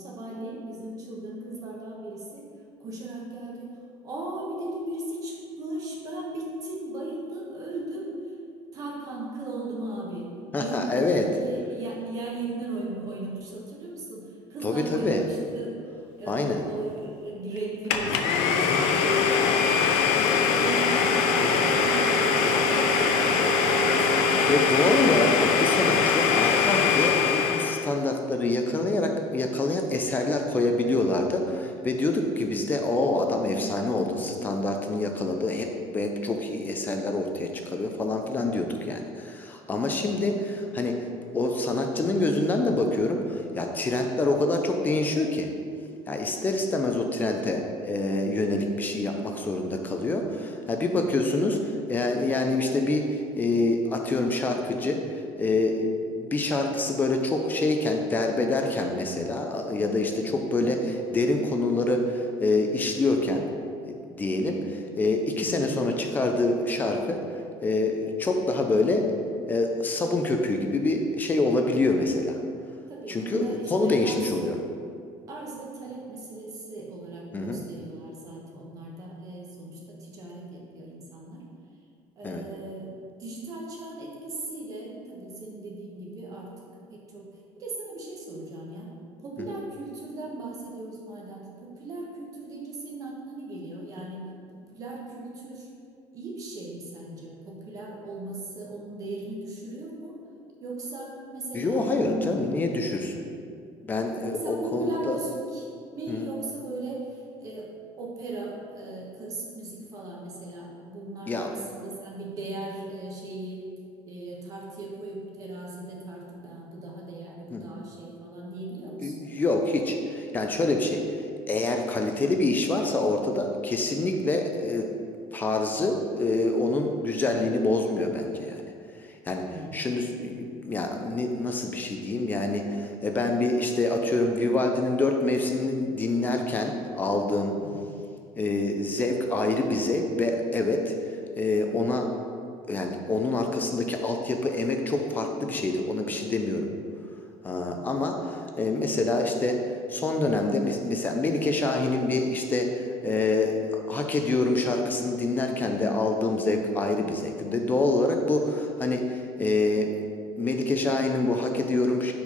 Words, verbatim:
Sabahleyin bizim çılgın kızlardan birisi koşarak geldi. Abi dedi, birisi çıkmış, ben bittim, bayıldım, öldüm. Tarkan, kıl oldum abi. Evet. Yer yerinden oynamıştı, hatırlıyor musun? Tabii tabii. Aynen. Ve doğal olarak bu sanatçı farklı standartları yakalayarak yakalayan eserler koyabiliyorlardı. Ve diyorduk ki biz de o adam efsane oldu, standartını yakaladı, hep, hep çok iyi eserler ortaya çıkarıyor falan filan diyorduk yani. Ama şimdi hani o sanatçının gözünden de bakıyorum, ya trendler o kadar çok değişiyor ki. Ya ister istemez o trende e, yönelik bir şey yapmak zorunda kalıyor. Ya bir bakıyorsunuz yani, yani işte bir e, atıyorum şarkıcı e, bir şarkısı böyle çok şeyken, derbederken mesela ya da işte çok böyle derin konuları e, işliyorken e, diyelim e, iki sene sonra çıkardığı şarkı e, çok daha böyle e, sabun köpüğü gibi bir şey olabiliyor mesela. Çünkü konu değişmiş oluyor. Arz ve talep meselesi olarak gösteriyorlar zaten. Onlarda e, sonuçta ticaret yapıyor insanlar. E, evet. Dijital çağın etkisiyle tabii senin dediğin gibi artık pek çok... Bir de sana bir şey soracağım ya. Popüler Hı. kültürden bahsediyoruz madem. Popüler kültür deyince senin aklına ne geliyor? Yani popüler kültür iyi bir şey mi sence? Popüler olması onun değerini düşürüyor mu? Yoksa mesela... Yok hayır canım, niye düşürsün? Ben e, o konuda... Müzik mi yoksa böyle e, opera, e, klasik müzik falan mesela bunlar ya. Arasında sen bir değer e, şeyi e, tartıya koyup terazide tartıda bu daha değerli, bu Hı. daha şey falan diyebiliyor musun? Yok hiç. Yani şöyle bir şey. Eğer kaliteli bir iş varsa ortada kesinlikle e, tarzı e, onun güzelliğini bozmuyor bence yani. Yani şunu ya ne, nasıl bir şey diyeyim yani e, ben bir işte atıyorum Vivaldi'nin dört mevsimini dinlerken aldığım e, zevk ayrı bir zevk ve evet e, ona yani onun arkasındaki altyapı emek çok farklı bir şeydi, ona bir şey demiyorum. Aa, ama e, mesela işte son dönemde mesela Melike Şahin'in bir işte e, Hak Ediyorum şarkısını dinlerken de aldığım zevk ayrı bir zevkti. Doğal olarak bu hani e, Melike Şahin'in bu Hak Ediyorum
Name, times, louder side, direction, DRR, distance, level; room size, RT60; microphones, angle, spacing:
voice 1, 0.0-2.5 2.8-3.7 4.0-8.2 8.7-10.3 10.6-14.2 14.5-15.8 16.2-24.7 39.8-40.5 60.2-60.6 65.4-65.8 72.9-74.5 75.3-81.4 82.2-82.9 83.2-86.5 86.9-87.3 87.6-88.9 89.2-94.3 94.7-95.7 96.1-100.2 100.6-102.3 104.3-107.7 108.0-113.7 114.1-119.1 129.4-129.9 137.5-138.0 147.6-148.1, right 2 dB, 30° right, -3 dB, 1.1 m, -37 dB
voice 2, 10.5-11.3 14.6-15.2 16.3-16.6 18.5-18.8 20.1-20.3 21.4-21.6 24.5-35.7 35.9-41.0 41.3-45.5 46.1-55.0 55.4-55.9 56.1-63.5 63.9-67.2 67.6-69.1 69.5-72.4 73.1-74.6 77.3-77.6 82.2-82.5 101.5-103.1 103.8-105.2 106.1-106.3 111.3-111.5 117.5-117.7 119.0-121.0 121.5-124.9 125.3-128.7 129.3-129.4 129.7-137.5 138.4-140.9 141.4-142.1 142.7-146.7 147.4-149.6 149.9-160.0 160.4-162.1, left 2 dB, 15° left, 3 dB, 0.4 m, -26 dB
Domestic sounds home sounds, 17.9-27.9, left 5 dB, 75° left, 0.5 m, -22 dB
4.7 x 4.3 x 5.2 m, 2.3 s
cardioid pair, 180°, 11 cm